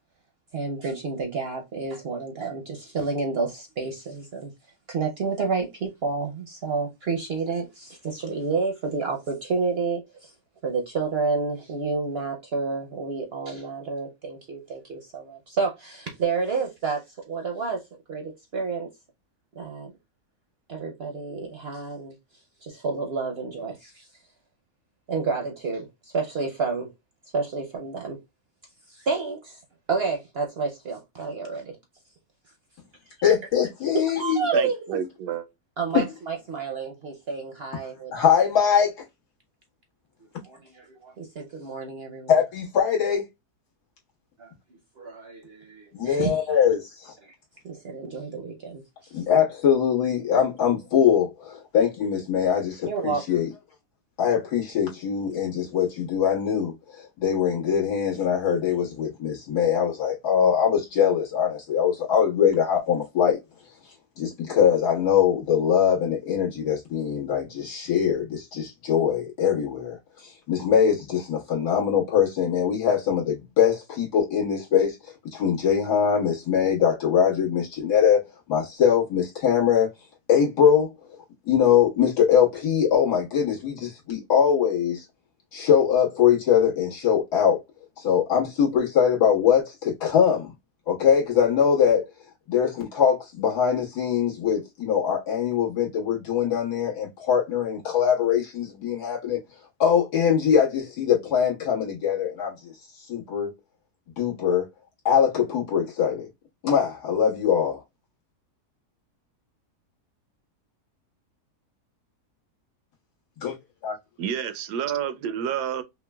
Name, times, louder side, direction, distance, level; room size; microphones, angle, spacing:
voice 1, 0.5-4.5 4.9-10.3 10.6-17.8 18.1-18.9 19.5-20.0 20.7-22.2 22.6-24.1 25.1-26.9 27.3-28.2 28.9-29.6 29.9-31.8 33.9-35.0 35.8-38.1 40.4-42.3 44.4-44.5 45.0-46.5 47.2-47.3 47.6-49.1 52.9-53.4, right 4 dB, 55° right, 0.7 m, -30 dB
voice 2, 33.2-34.4 35.9-36.0 38.1-38.9 42.3-43.3 45.9-47.1 49.1-53.5 54.2-63.4 64.2-75.0 75.3-78.2 78.5-79.9 80.3-80.9 81.5-85.0 85.5-87.6 88.0-90.5 90.9-92.1 92.5-99.4 99.8-102.7 103.1-103.5 104.2-104.7 105.1-106.3 106.6-107.8 113.4-113.5 113.8-113.9, left 8 dB, 80° left, 2.1 m, -22 dB
voice 3, 34.5-35.5 114.2-115.8, right 9 dB, 85° right, 1.1 m, -29 dB
5.5 x 2.2 x 2.2 m
omnidirectional pair, 1.7 m